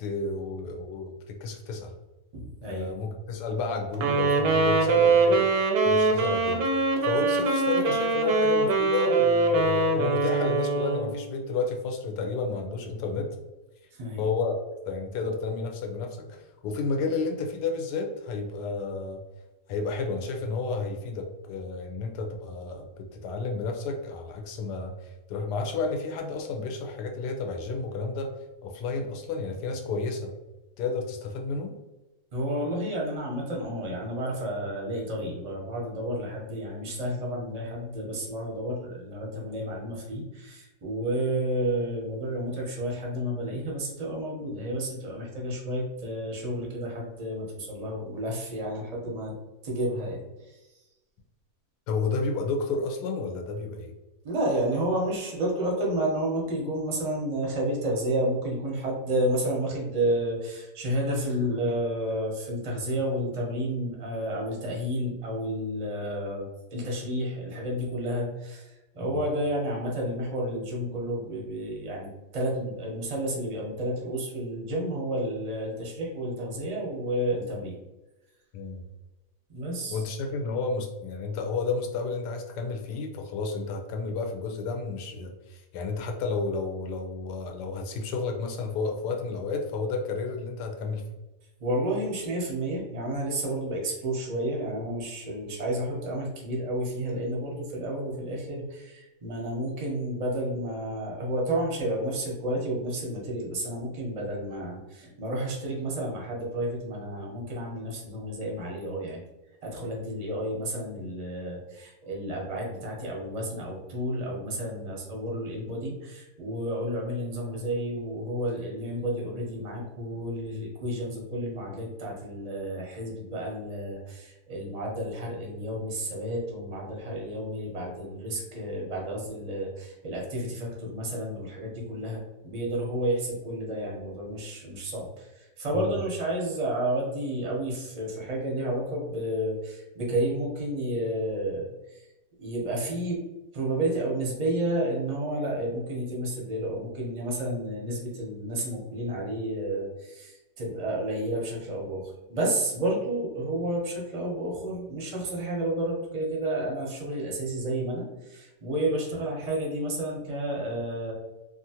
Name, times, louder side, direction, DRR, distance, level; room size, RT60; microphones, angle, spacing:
voice 1, 0.0-1.9 2.6-5.5 5.8-13.3 14.2-19.2 19.7-28.3 28.6-30.3 30.8-31.7 51.9-53.9 69.0-69.1 78.5-78.8 79.9-91.0 135.7-136.0, left 4 dB, 85° left, 3 dB, 1.2 m, -31 dB
voice 2, 2.3-2.9 13.9-14.3 32.3-49.4 49.6-50.8 54.2-77.8 79.5-80.0 91.6-109.2 109.6-142.1 142.4-143.2 143.5-161.1, right 1 dB, 40° right, -2 dB, 0.5 m, -31 dB
Wind instrument woodwind instrument, 3.9-11.2, right 3 dB, 85° right, 1.2 m, -23 dB
2.8 x 2.5 x 2.8 m, 1.0 s
omnidirectional pair, 1.7 m